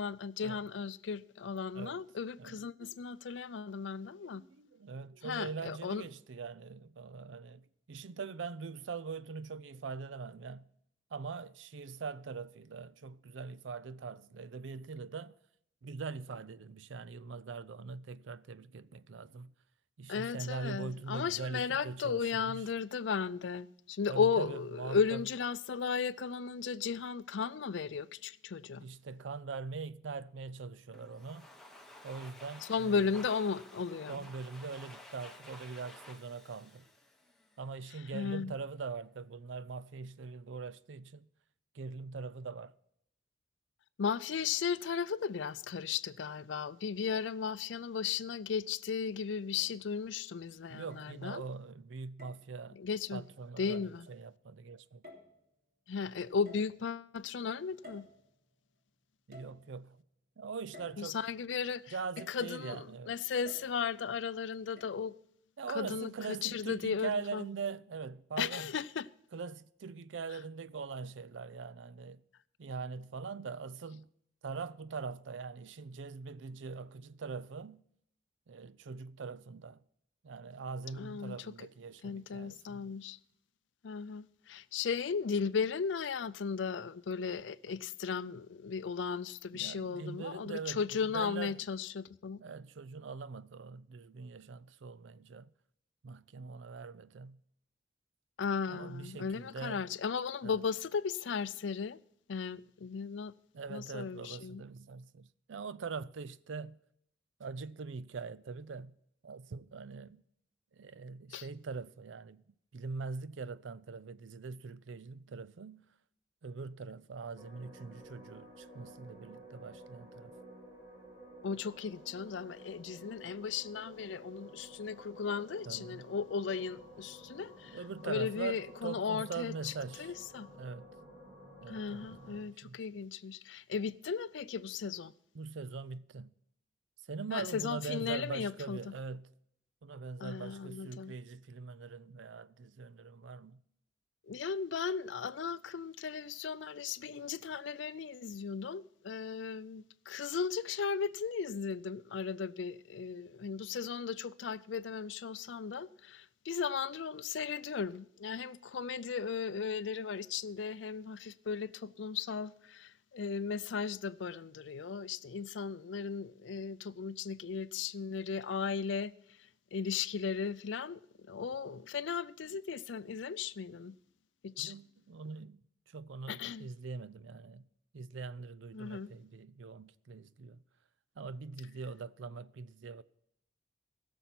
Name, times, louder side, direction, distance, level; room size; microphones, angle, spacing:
voice 1, 0.0-4.4 5.2-6.0 20.1-28.9 32.7-34.3 38.1-38.5 44.0-51.4 52.7-53.2 53.6-54.1 55.9-58.1 61.0-61.9 62.3-65.1 65.7-67.5 68.4-69.1 80.9-81.5 82.0-83.2 83.8-92.4 98.4-102.0 102.3-103.3 103.7-104.6 111.3-111.5 121.4-129.7 130.0-130.5 131.7-135.1 137.3-138.9 140.2-141.1 144.3-169.1 169.7-171.0 171.3-173.9 174.4-174.7 176.3-176.7 178.7-179.1, left 6 dB, 80° left, 0.4 m, -36 dB
voice 2, 2.4-3.0 4.2-10.7 11.1-15.3 15.8-19.5 20.0-22.6 24.1-25.2 28.8-31.5 32.0-33.1 34.1-36.9 37.6-41.3 41.7-42.7 50.7-52.8 53.1-53.8 54.1-55.0 59.3-60.0 60.4-61.2 61.9-63.2 65.6-68.7 69.3-72.2 72.6-74.1 74.4-77.8 78.5-79.8 80.2-83.0 89.5-91.6 92.4-95.5 96.0-97.4 98.7-99.9 100.4-100.6 103.5-106.8 107.4-108.9 109.2-110.2 110.7-112.4 112.7-115.9 116.4-120.4 125.7-126.1 127.7-130.1 130.6-130.9 131.6-132.8 135.3-136.3 137.1-139.3 139.8-143.6 174.6-175.6 175.9-177.6 177.9-180.6 181.2-183.0, right 4 dB, 80° right, 0.5 m, -42 dB
Domestic sounds home sounds, 30.9-37.8, left 1 dB, ahead, 1.1 m, -54 dB
sound 1, 49.6-50.2 50.9-51.5 52.2-52.5 53.7-54.0 55.0-55.6 56.5-57.1 57.8-58.7 59.3-60.0 60.7-61.5 62.2-62.7 63.5-64.1 64.8-64.9, left 1 dB, 55° right, 3.2 m, -54 dB
sound 2, 117.3-132.4, equal, 25° right, 5.1 m, -53 dB
16.5 x 7.0 x 5.9 m
head